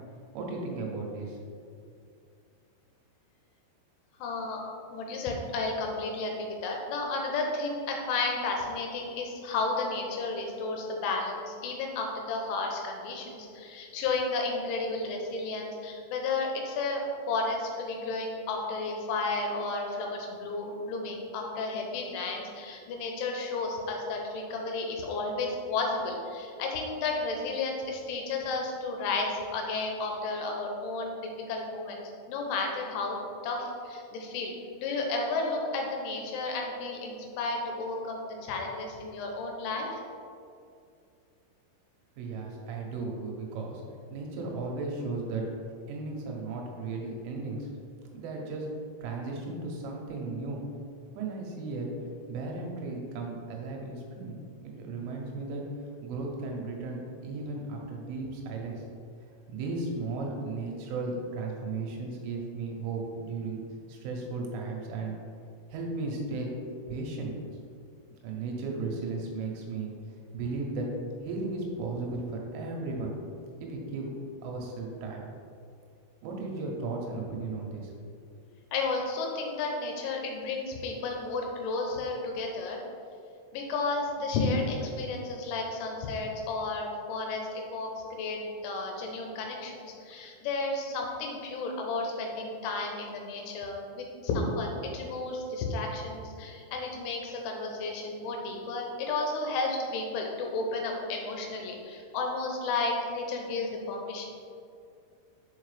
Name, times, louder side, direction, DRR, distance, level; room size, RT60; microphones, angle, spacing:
voice 1, 0.4-1.4 42.2-43.8 44.1-45.5 45.9-47.7 48.1-48.7 49.0-50.6 51.1-51.9 52.3-54.4 54.6-55.6 56.0-58.8 59.5-63.6 63.9-65.2 65.7-66.5 66.9-67.4 68.2-69.9 70.3-70.9 71.2-73.2 73.6-74.1 74.4-75.3 76.2-78.2, right 3 dB, 85° right, 0 dB, 3.4 m, -35 dB
voice 2, 4.2-4.6 4.9-33.2 33.4-34.5 34.8-40.0 78.7-82.8 83.5-104.3, left 3 dB, 85° left, 1 dB, 3.1 m, -32 dB
6.9 x 4.6 x 3.3 m, 2.4 s
omnidirectional pair, 5.5 m